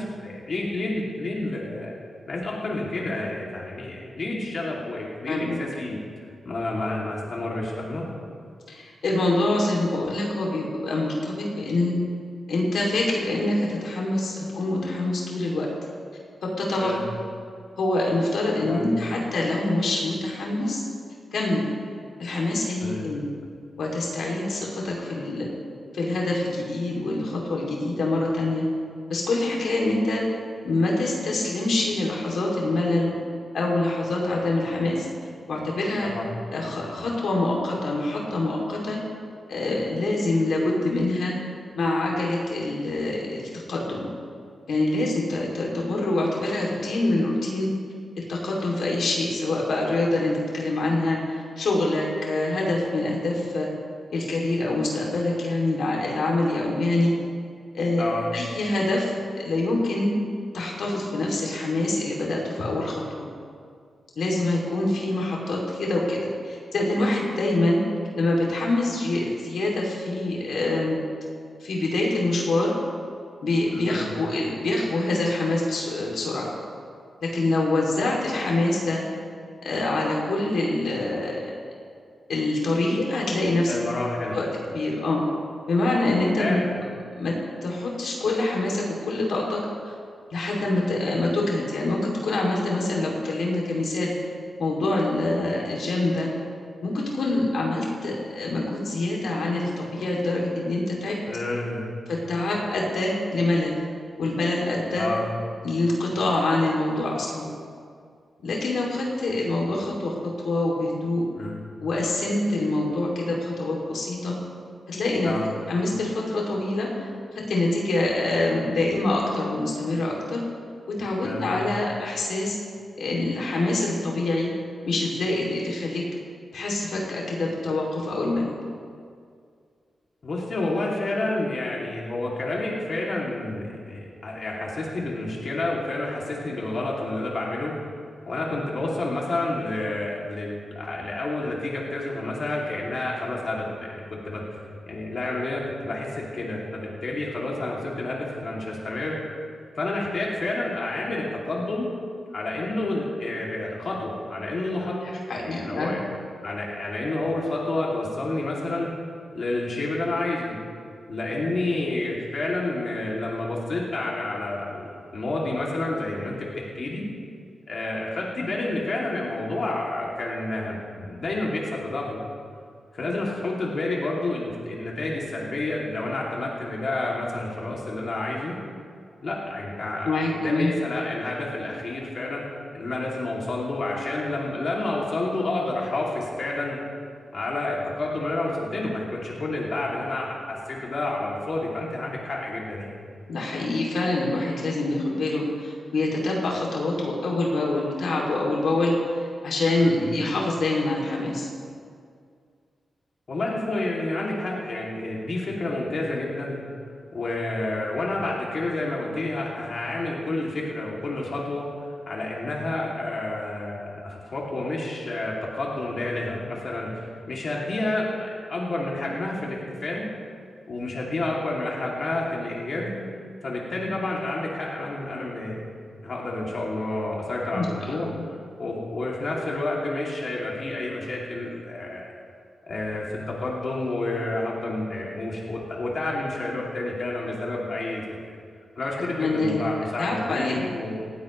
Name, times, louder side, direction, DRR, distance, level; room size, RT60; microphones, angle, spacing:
voice 1, 0.0-1.9 2.3-6.0 6.4-8.1 16.7-17.1 18.7-18.9 22.8-23.1 36.0-36.3 58.0-58.3 73.7-74.1 83.7-84.4 86.4-86.7 101.3-101.9 105.0-105.3 111.4-111.6 115.2-115.5 121.2-121.6 130.2-137.7 138.3-149.2 149.7-151.9 152.3-155.0 155.3-156.0 156.4-158.9 159.3-160.6 161.1-164.8 165.1-167.0 167.7-172.2 172.9-178.6 179.2-182.4 182.7-186.8 187.3-192.9 199.8-200.0 203.3-206.6 207.1-220.0 220.7-222.9 223.4-225.7 226.0-232.1 232.7-238.0 238.8-241.0, left 2 dB, 55° left, -3 dB, 2.6 m, -29 dB
voice 2, 5.3-5.6 8.7-12.0 12.5-15.7 16.4-16.9 17.8-20.8 21.3-21.7 22.2-23.3 23.8-25.5 25.9-28.6 29.1-30.2 30.6-33.1 33.5-35.1 35.5-36.1 36.5-39.0 39.5-41.3 41.8-44.1 44.7-47.7 48.3-53.7 54.1-57.1 57.7-58.1 58.3-60.1 60.5-63.3 64.2-67.8 68.2-71.0 71.6-72.7 73.4-76.5 77.2-79.0 79.6-81.5 82.3-83.7 84.3-85.2 85.7-86.6 87.2-87.3 87.6-89.6 89.9-90.0 90.3-94.1 94.6-96.3 96.8-101.2 102.1-103.8 104.2-105.1 105.6-107.5 108.4-110.1 110.4-111.2 111.8-114.4 114.9-115.3 115.7-116.9 117.3-120.4 121.0-122.6 123.0-124.5 124.8-126.0 126.5-128.5 155.3-156.0 180.0-180.7 193.3-201.5 227.5-228.3 239.2-239.6 240.0-240.7, left 2 dB, 80° left, -2 dB, 2.7 m, -25 dB
18.5 x 15.0 x 3.2 m, 2.2 s
wide cardioid pair, 110°, 0 cm